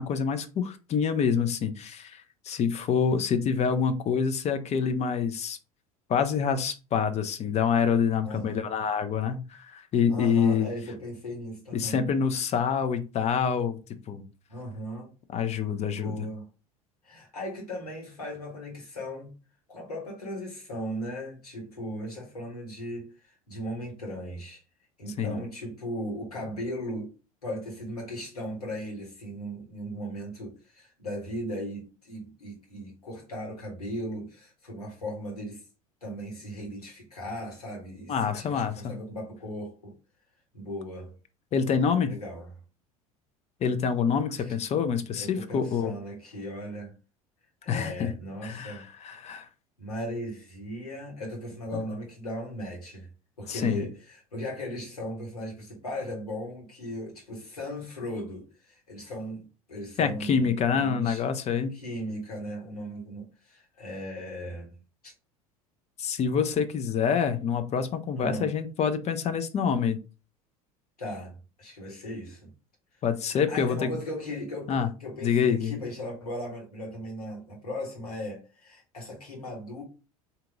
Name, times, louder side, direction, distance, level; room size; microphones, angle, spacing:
voice 1, 0.0-5.6 6.1-10.7 11.7-13.8 14.1-14.2 15.3-16.3 25.2-25.4 38.1-38.9 41.5-42.1 43.6-45.9 47.7-48.1 48.4-49.5 53.5-53.9 60.0-61.8 66.0-70.0 73.0-74.0 74.7-74.9 75.2-75.7, left 6 dB, 35° left, 0.6 m, -26 dB
voice 2, 8.2-8.7 10.1-12.1 14.5-15.1 15.9-16.5 17.0-19.3 19.7-23.1 23.5-24.6 25.0-27.1 27.4-35.7 36.0-40.0 40.5-41.2 42.1-42.5 44.5-44.6 45.2-46.9 47.6-48.8 49.8-53.1 53.4-61.2 61.6-64.8 65.0-65.1 68.1-68.5 71.0-72.5 73.5-79.8, equal, 85° left, 1.8 m, -37 dB
3.7 x 2.9 x 3.6 m
figure-of-eight pair, 70°, 19 cm